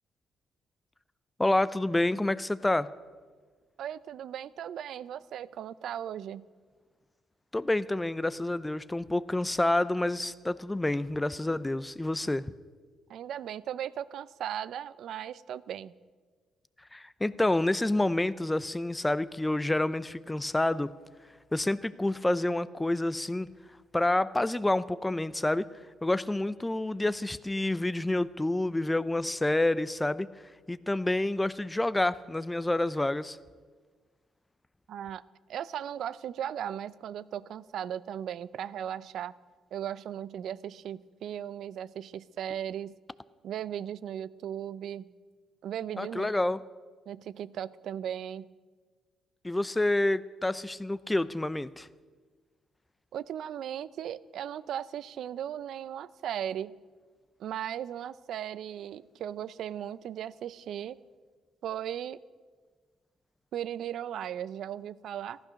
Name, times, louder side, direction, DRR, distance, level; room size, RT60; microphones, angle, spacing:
voice 1, 1.4-2.9 7.5-12.5 16.9-20.9 21.5-23.5 23.9-25.7 26.0-30.3 30.7-33.4 46.0-46.6 49.4-51.9, left 1 dB, 10° left, 16 dB, 0.5 m, -28 dB
voice 2, 3.8-6.5 13.1-15.9 34.9-35.2 35.5-39.3 39.7-43.0 43.4-45.1 45.6-46.3 47.1-48.5 53.1-56.7 57.4-61.0 61.6-62.2 63.5-65.4, right 10 dB, 70° right, 18 dB, 0.5 m, -37 dB
15.0 x 11.5 x 6.3 m, 1.5 s
cardioid pair, 90°, 0 cm